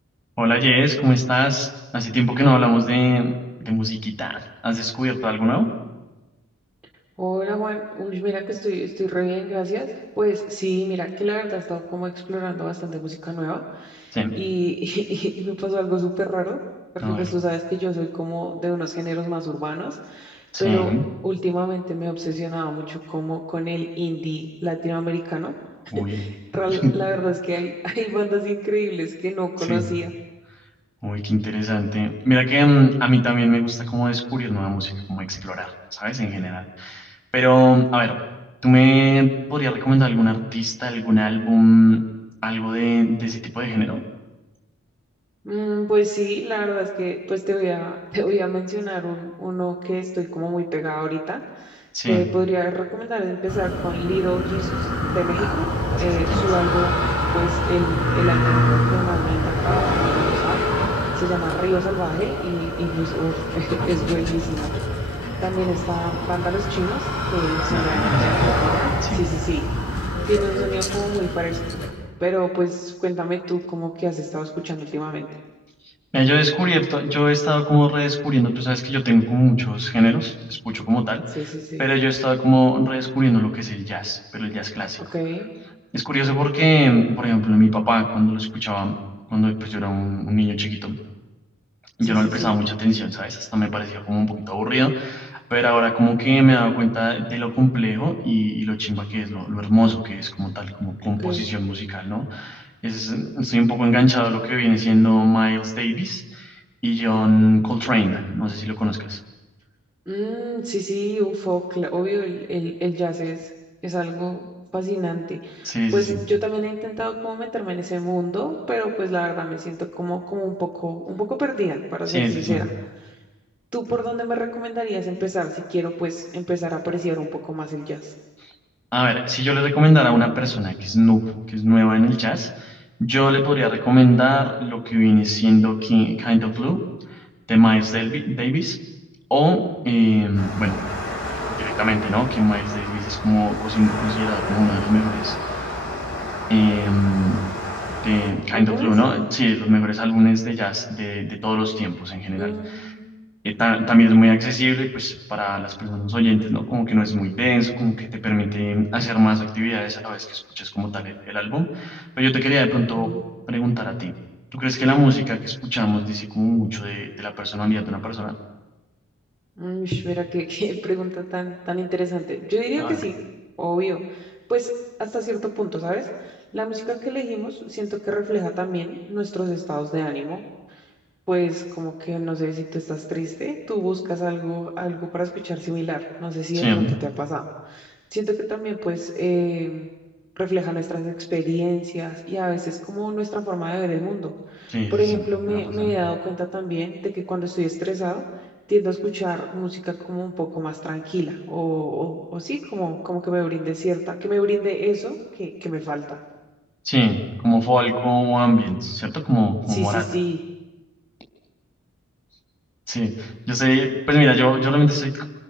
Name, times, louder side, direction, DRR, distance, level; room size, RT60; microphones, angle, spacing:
voice 1, 0.4-5.7 14.1-14.3 17.0-17.2 20.5-21.0 25.9-26.2 26.8-26.9 29.7-29.8 31.0-38.2 38.6-42.0 42.4-44.0 51.9-52.2 55.4-55.6 56.0-56.5 67.7-68.2 69.0-69.2 76.1-81.5 81.8-85.0 85.9-88.9 89.3-90.9 92.0-109.2 115.6-116.1 122.1-122.6 128.9-136.8 137.5-138.8 139.3-139.6 139.8-140.8 141.6-145.8 146.5-147.4 148.0-152.9 153.4-163.1 163.5-164.1 164.5-168.3 172.8-173.0 186.6-186.9 194.7-195.2 195.5-195.9 206.8-210.0 212.9-215.2, equal, 10° left, 4 dB, 2.8 m, -20 dB
voice 2, 7.2-16.6 16.9-20.9 21.2-25.5 26.0-30.1 45.4-55.7 56.0-57.0 57.3-71.8 72.2-75.3 81.4-81.9 85.1-85.5 92.0-92.6 101.2-101.5 110.1-113.5 113.8-114.5 114.7-122.7 123.0-123.2 123.7-128.1 148.5-148.9 152.4-153.0 163.0-163.3 169.6-173.2 173.6-174.7 175.0-180.4 180.7-180.9 181.3-189.9 190.4-206.2 209.7-210.4, right 1 dB, 5° right, 1 dB, 1.9 m, -26 dB
sound 1, 53.5-71.9, left 1 dB, 85° left, 5.7 m, -23 dB
sound 2, 140.3-148.3, left 1 dB, 55° left, 5.8 m, -29 dB
28.0 x 26.5 x 6.7 m, 1.1 s
head